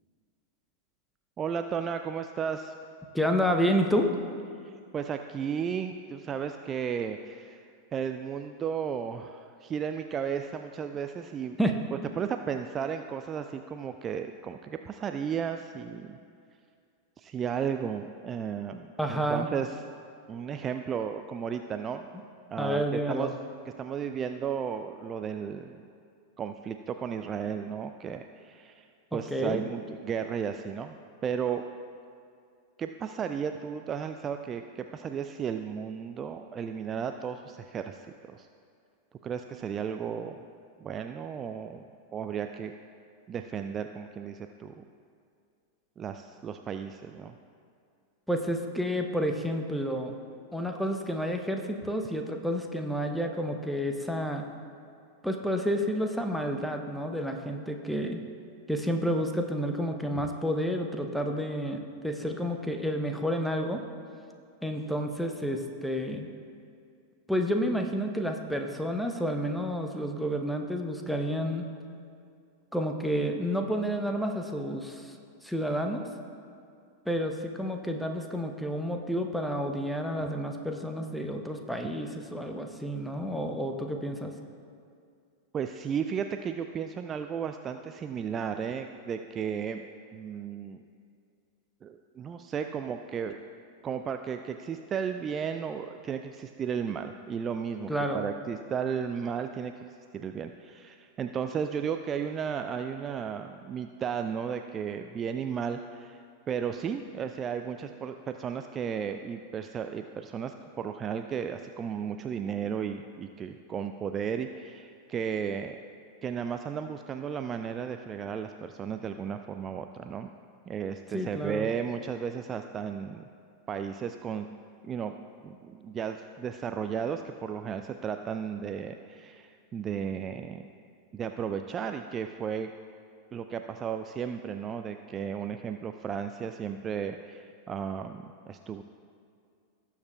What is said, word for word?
Hola Tona, ¿cómo estás? ¿Qué anda bien? ¿Y tú? Pues aquí, tú sabes que el mundo gira en mi cabeza muchas veces y pues te pones a pensar en cosas así como que, como que, ¿qué pasaría si, si algo? eh, Ajá. entonces, un ejemplo como ahorita, ¿no? A Ah, ver, que dímelo. estamos, que estamos viviendo lo del conflicto con Israel, ¿no? Que Ok. pues hay mucha guerra y así, ¿no? Pero ¿qué pasaría, tú, tú has analizado que qué pasaría si el mundo eliminara a todos sus ejércitos? ¿Tú crees que sería algo bueno o, o habría que defender, como quien dice tú, las, los países, ¿no? Pues es que, por ejemplo, una cosa es que no haya ejércitos y otra cosa es que no haya como que esa, pues por así decirlo, esa maldad, ¿no? De la gente que, que siempre busca tener como que más poder o tratar de, de ser como que el mejor en algo. Entonces, este... Pues yo me imagino que las personas, o al menos los gobernantes, buscarían como que no poner en armas a sus ciudadanos, pero sí como que darles como que un motivo para odiar a las demás personas de otros países o algo así, ¿no? ¿O, o tú qué piensas? Pues sí, fíjate que yo pienso en algo bastante similar, ¿eh? De que, mm, no sé, como que, como para que, que exista el bien o tiene que existir el mal. Y lo mismo, que para que Claro, exista el mal tiene que existir el bien. Entonces yo digo que hay una, hay una mitad, ¿no? De que bien y mal, pero sí, o sea, hay muchas por- personas que, y, persa- y personas que por lo general que así como mucho dinero y, y que con poder y que, que nada más andan buscando la manera de fregar a las personas de alguna forma u otra, ¿no? Este, sí, se ve claro. muchas veces hasta en países con, you know, ya desarrollados que por lo general se tratan de de, de aprovechar y que fue lo que ha pasado siempre, ¿no? De que un ejemplo, Francia siempre am, estuvo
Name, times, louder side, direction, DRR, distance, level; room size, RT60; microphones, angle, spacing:
voice 1, 1.4-2.7 4.6-11.6 11.9-16.2 17.2-19.8 20.3-22.1 22.5-23.3 23.8-25.8 26.4-30.9 31.2-31.6 32.8-38.5 39.2-40.4 40.8-41.8 42.1-42.7 43.3-44.8 46.0-47.3 85.5-89.8 90.1-90.8 91.8-93.4 93.8-99.7 100.1-115.8 116.2-120.3 120.7-123.3 123.7-124.5 124.8-125.1 125.4-130.6 131.1-132.7 133.3-138.8, right 7 dB, 25° right, 7 dB, 0.3 m, -34 dB
voice 2, 3.1-4.1 11.6-11.7 19.0-19.5 22.6-23.3 29.1-29.6 48.3-50.1 50.5-54.4 55.2-58.2 58.7-63.8 64.6-66.3 67.3-71.7 72.7-75.2 75.4-76.1 77.1-84.3 97.9-98.2 112.6-112.8 121.1-121.6, equal, ahead, 4 dB, 0.8 m, -30 dB
18.5 x 7.1 x 2.3 m, 2.3 s
figure-of-eight pair, 90°, 0 cm